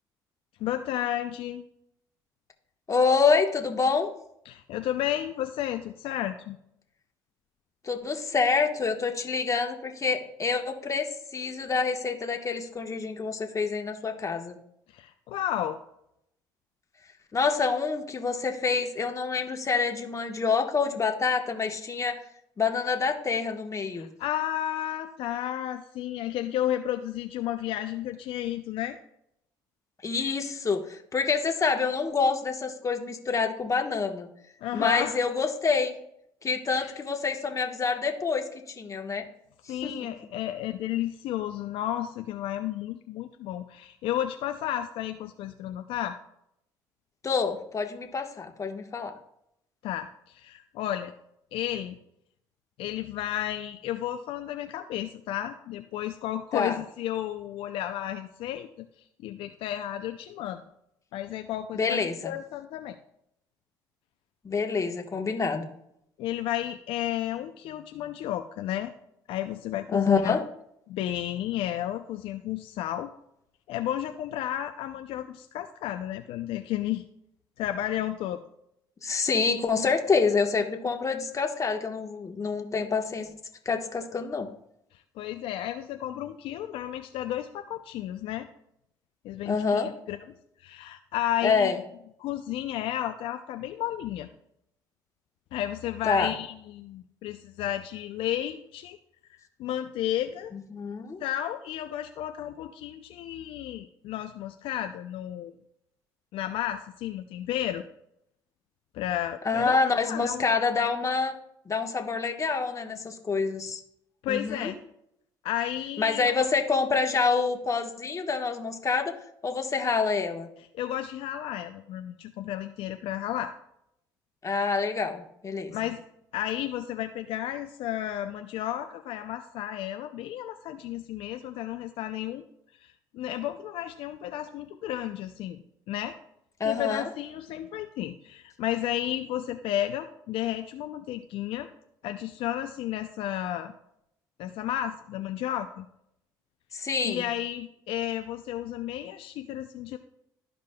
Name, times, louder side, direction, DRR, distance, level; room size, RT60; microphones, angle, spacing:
voice 1, 0.6-1.6 4.5-6.6 14.9-15.8 23.9-29.0 34.6-35.1 36.7-36.9 39.1-39.3 39.7-46.2 49.8-51.1 51.5-52.0 52.8-58.9 59.2-60.6 61.1-63.0 66.2-68.9 69.3-70.4 70.9-73.1 73.7-77.0 77.6-78.4 80.9-81.0 84.9-88.5 89.2-90.2 90.6-91.7 92.2-94.3 95.5-99.0 99.3-100.5 101.2-105.5 106.3-107.8 108.9-109.8 110.1-110.4 114.2-114.8 115.4-116.3 120.7-123.5 125.7-126.0 126.3-132.4 132.8-136.1 136.6-141.7 142.0-143.7 144.4-145.9 147.0-150.0, left 12 dB, 70° left, 7 dB, 0.4 m, -32 dB
voice 2, 2.9-4.1 7.8-14.6 17.3-22.1 22.6-24.1 30.0-34.3 34.7-36.0 36.4-39.2 39.7-39.9 47.2-49.1 56.5-56.8 61.7-62.3 64.4-65.6 69.9-70.4 79.0-83.3 83.6-84.5 89.5-89.9 91.4-91.8 96.0-96.3 100.5-101.2 109.4-111.3 111.7-113.8 114.3-114.7 116.0-119.1 119.4-120.5 124.4-125.8 136.6-137.1 146.7-147.3, left 5 dB, 35° left, 4 dB, 1.2 m, -27 dB
13.0 x 5.1 x 2.2 m, 0.75 s
supercardioid pair, 70°, 10 cm